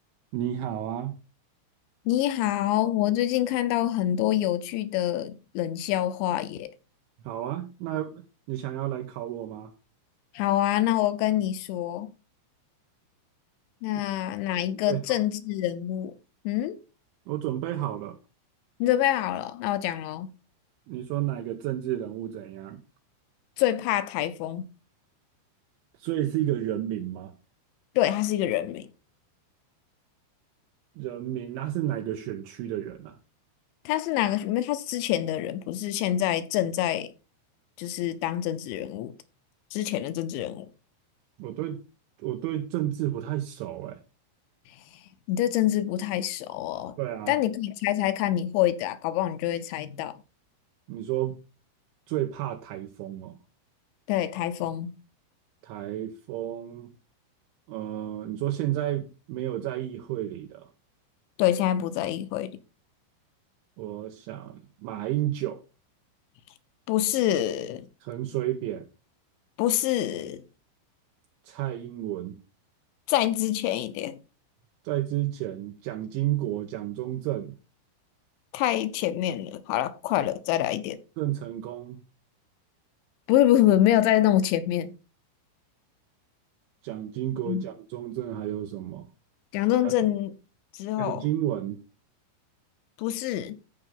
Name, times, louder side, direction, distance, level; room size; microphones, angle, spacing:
voice 1, 0.3-1.1 7.2-9.7 14.5-15.2 17.3-18.2 20.9-22.8 26.0-27.3 31.0-33.2 41.4-41.8 42.2-44.0 47.0-47.4 50.9-51.4 52.1-53.4 55.6-56.9 57.7-60.7 63.8-65.6 68.0-68.9 71.4-72.4 74.8-77.5 81.2-82.0 86.8-89.1 89.8-89.9 91.0-91.8, right 13 dB, 80° right, 2.9 m, -31 dB
voice 2, 2.1-6.7 10.3-12.1 13.8-16.1 16.5-16.8 18.8-20.3 23.6-24.7 28.0-28.9 33.9-37.1 37.8-39.1 39.7-40.7 45.3-47.0 47.3-50.2 54.1-55.0 61.4-62.5 66.9-67.9 69.6-70.4 73.1-74.2 78.5-81.0 83.3-84.9 87.5-87.6 89.5-90.4 90.7-91.3 93.0-93.6, left 12 dB, 80° left, 2.7 m, -26 dB
14.5 x 5.0 x 3.7 m
omnidirectional pair, 5.8 m